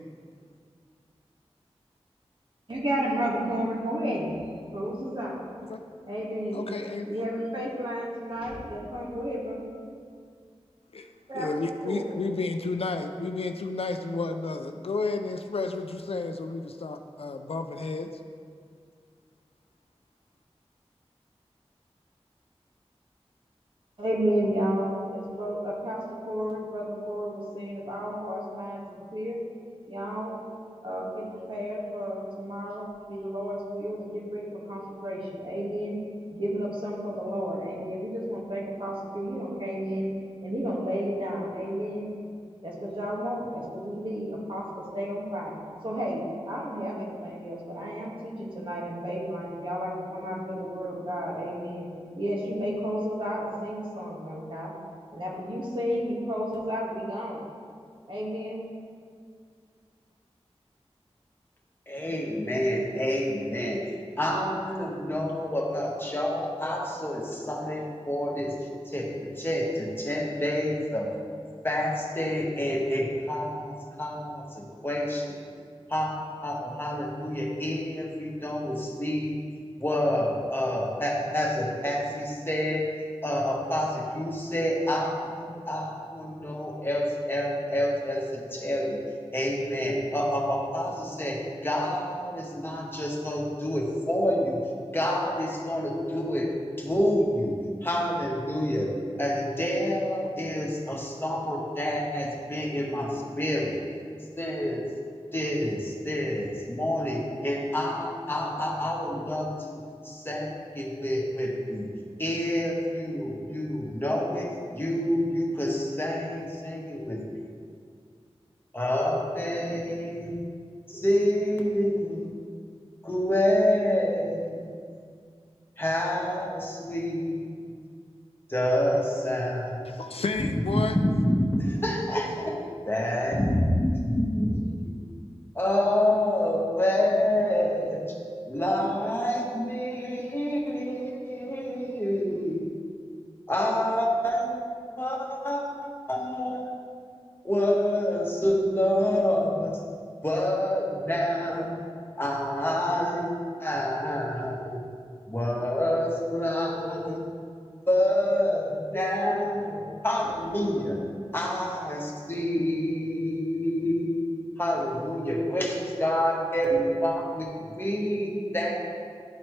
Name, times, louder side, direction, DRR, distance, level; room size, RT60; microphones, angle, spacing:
voice 1, 2.7-4.5 4.7-6.8 7.0-10.3 11.3-11.5 11.8-12.2 24.0-36.0 36.3-40.1 40.4-42.1 42.6-45.6 45.8-51.9 52.2-54.7 55.1-57.5 58.1-58.6, equal, 50° right, -4 dB, 1.7 m, -32 dB
voice 2, 6.5-7.1 10.9-11.1 11.3-18.1 129.8-131.0, left 3 dB, 65° left, 7 dB, 0.4 m, -31 dB
voice 3, 61.9-63.8 64.2-68.5 68.8-69.1 69.4-71.1 71.6-75.4 75.9-76.2 76.4-79.4 79.8-82.9 83.2-89.0 89.3-94.6 94.9-96.5 96.8-97.6 97.8-98.9 99.2-103.8 104.4-104.8 105.3-111.9 112.2-117.5 118.7-120.4 120.9-122.3 123.0-124.7 125.8-127.5 128.5-129.8 130.7-130.8 131.6-132.6 132.8-133.9 134.3-134.5 134.8-134.9 135.5-138.0 138.5-142.8 143.5-144.6 145.0-146.7 147.4-149.8 150.2-151.8 152.2-153.3 153.6-154.8 155.3-157.2 157.9-161.0 161.3-164.1 164.6-168.7, left 1 dB, 20° left, -2 dB, 1.4 m, -28 dB
12.0 x 4.3 x 3.2 m, 2.1 s
wide cardioid pair, 50°, 11 cm